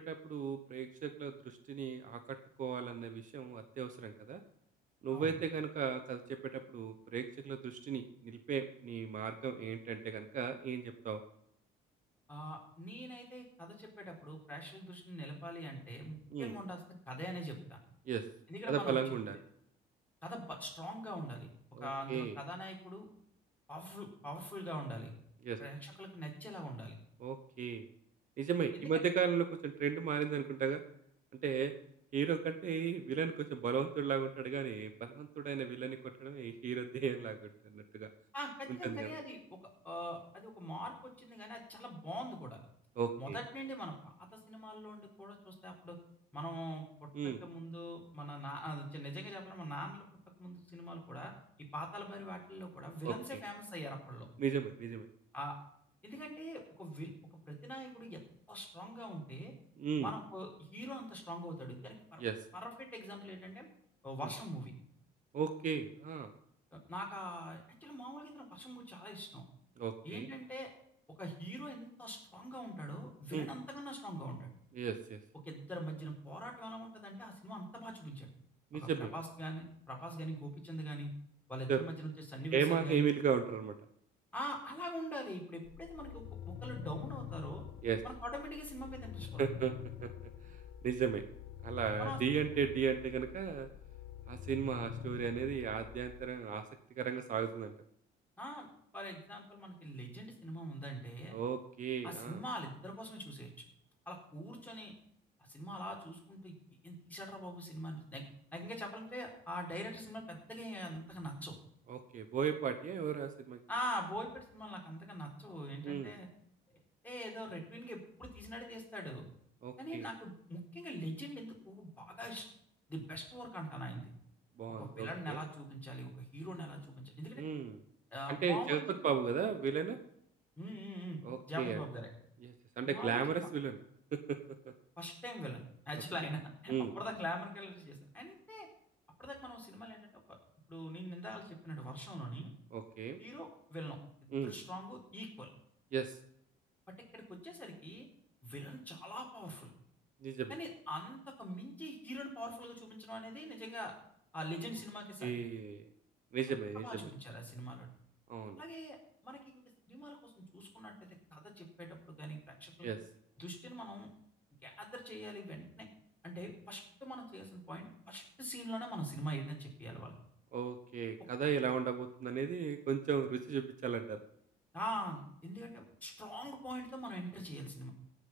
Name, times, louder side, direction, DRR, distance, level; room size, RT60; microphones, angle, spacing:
voice 1, 0.0-4.4 5.0-11.2 16.3-16.5 18.1-18.2 18.7-19.4 21.8-22.4 25.4-25.6 27.2-27.9 28.4-30.8 31.4-31.7 32.1-38.1 38.8-39.1 43.0-43.4 47.1-47.4 53.0-53.1 54.4-55.0 59.8-60.1 62.2-62.3 65.3-66.3 69.8-70.3 73.3-73.5 74.7-75.2 78.7-79.1 81.7-81.8 82.5-83.7 87.8-88.0 89.4-89.7 90.0-90.1 90.5-90.6 90.8-91.2 91.6-93.7 94.3-96.6 97.0-97.7 101.3-102.4 111.9-113.6 115.8-116.1 119.6-120.0 124.6-125.4 127.4-127.8 128.3-130.0 131.2-131.8 132.4-133.8 134.3-134.4 134.6-134.7 136.7-136.9 142.7-143.2 144.3-144.5 145.9-146.2 150.2-150.5 155.2-155.8 156.3-157.1 158.3-158.6 162.8-163.0 170.5-174.2, right 7 dB, 50° right, 9 dB, 1.2 m, -36 dB
voice 2, 12.3-17.8 18.5-19.0 20.2-21.5 21.8-23.1 23.7-25.1 25.6-26.9 28.7-28.9 38.3-39.6 39.8-42.6 43.2-46.0 46.3-50.1 50.4-51.3 51.7-54.3 55.3-55.6 56.0-57.1 57.5-58.2 58.5-59.5 59.9-62.2 62.5-63.7 64.0-64.7 66.7-69.4 70.0-70.7 71.2-74.5 75.4-78.3 78.7-81.1 81.5-83.1 84.3-87.6 88.0-89.6 92.0-92.2 98.4-98.7 98.9-101.3 102.0-103.5 104.1-104.9 105.4-106.6 106.8-108.2 108.5-111.6 113.7-116.3 117.0-119.3 119.8-122.4 122.9-124.1 124.8-127.4 128.1-129.1 130.6-131.2 131.5-132.1 132.8-133.5 135.0-138.7 139.2-140.4 140.7-142.5 143.2-144.0 144.2-145.5 146.9-148.1 148.4-149.7 150.5-153.9 154.3-155.4 156.5-157.9 158.6-159.0 159.2-159.6 159.9-160.9 161.3-162.9 163.4-164.1 164.6-165.9 166.2-170.1 174.7-177.9, equal, 10° left, -1 dB, 4.2 m, -44 dB
sound 1, 85.6-96.3, left 9 dB, 70° left, 1.7 m, -46 dB
17.0 x 7.2 x 5.5 m, 0.70 s
cardioid pair, 110°, 17 cm